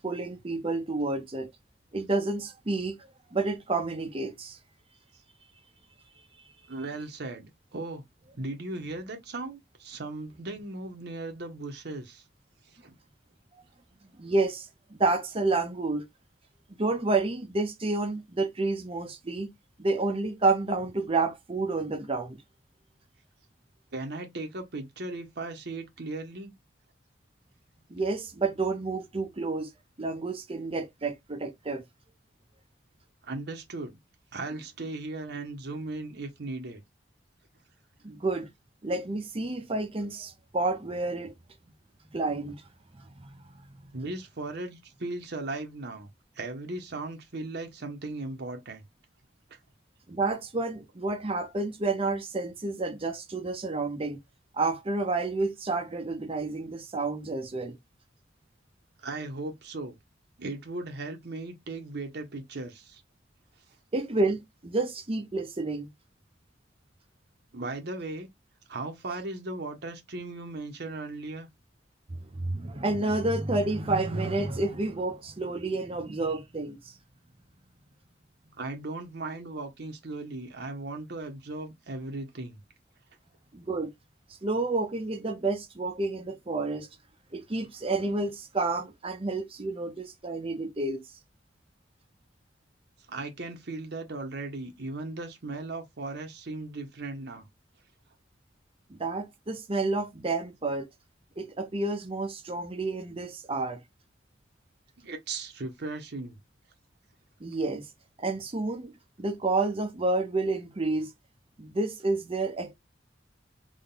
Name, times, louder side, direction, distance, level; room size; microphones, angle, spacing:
voice 1, 0.0-1.5 1.9-3.0 3.3-4.6 14.2-16.0 16.8-19.5 19.8-22.4 27.9-29.7 30.0-31.8 38.0-38.5 38.8-41.3 42.1-42.6 43.2-43.4 50.1-54.2 54.5-57.7 63.9-65.9 72.3-76.8 83.5-83.9 84.4-86.9 87.3-91.0 98.9-100.9 101.4-103.8 107.4-107.8 108.2-108.9 109.2-111.1 111.6-112.7, right 3 dB, 30° right, 0.7 m, -29 dB
voice 2, 6.7-8.0 8.4-12.2 12.7-13.0 23.9-26.5 33.2-34.0 34.3-36.8 43.9-46.1 46.3-48.8 49.5-49.6 59.0-60.0 60.4-63.0 67.5-68.3 68.7-71.5 78.6-82.6 93.1-97.5 105.0-106.4, right 2 dB, 65° right, 0.9 m, -37 dB
3.7 x 2.2 x 3.8 m
head